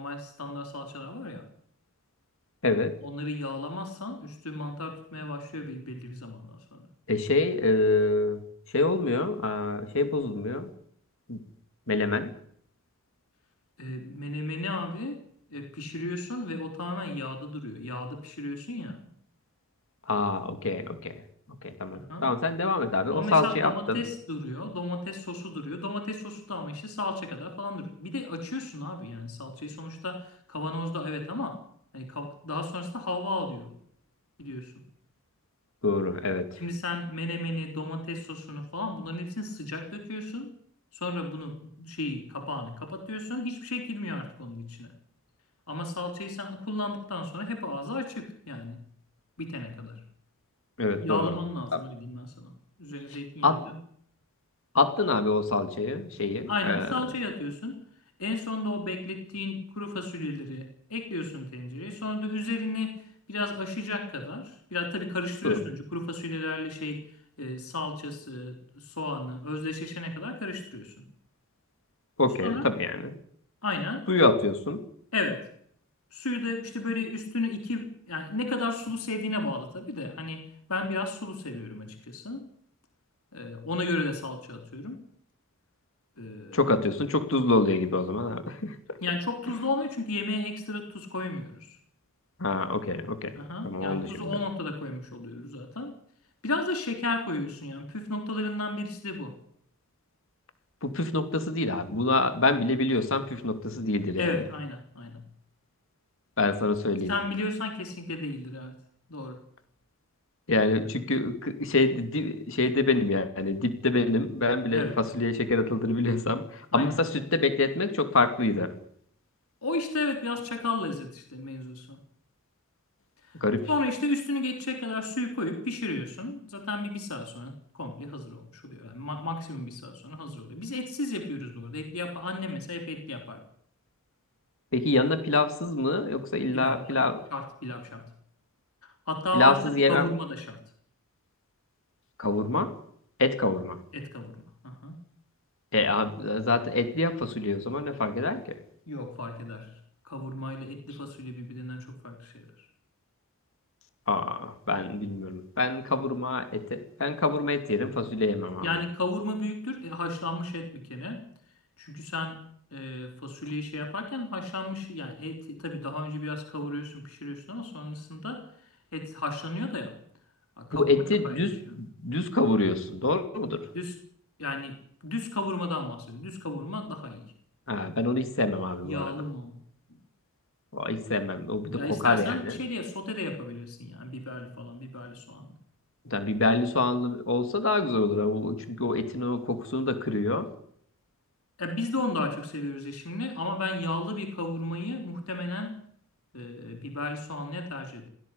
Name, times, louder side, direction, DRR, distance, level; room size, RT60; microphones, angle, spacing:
voice 1, 0.0-1.5 3.0-6.9 13.8-15.2 15.5-19.1 21.9-22.3 23.1-31.6 31.9-33.8 34.4-34.8 36.6-40.5 40.9-44.9 45.7-48.8 49.4-50.0 51.0-52.5 52.8-53.8 56.5-57.8 58.2-67.1 67.4-71.1 72.4-72.7 73.6-74.1 75.1-75.5 76.1-82.5 83.3-85.0 86.2-86.6 89.0-91.8 93.4-95.9 96.4-99.4 104.2-105.3 107.1-108.8 109.1-109.4 114.7-114.9 116.7-117.0 119.6-122.0 123.3-123.4 123.7-133.4 136.5-136.8 137.3-138.1 138.8-139.6 139.9-140.6 143.9-144.3 144.6-144.9 148.9-149.7 150.0-152.7 158.6-161.3 161.8-162.4 162.7-168.5 168.9-170.0 170.6-171.4 173.7-174.0 174.4-177.3 178.8-179.6 181.8-185.5 191.6-195.8 196.3-198.1, left 2 dB, 80° left, 5 dB, 3.6 m, -34 dB
voice 2, 2.6-2.9 7.1-8.4 8.7-10.7 11.3-11.4 11.9-12.3 20.1-21.2 21.6-24.0 35.8-36.5 50.8-51.3 51.7-51.8 53.4-53.6 54.7-56.9 65.4-65.6 72.2-73.1 74.1-74.8 86.5-88.8 92.4-93.3 93.6-94.4 100.8-104.3 106.4-107.1 110.5-118.7 123.4-123.7 134.7-137.2 139.3-140.1 142.2-142.7 143.2-143.8 145.7-148.6 154.1-158.7 170.7-173.6 177.7-179.2 180.7-182.5 186.0-190.5, left 3 dB, 65° left, 9 dB, 2.7 m, -26 dB
19.0 x 16.0 x 9.7 m, 0.64 s
head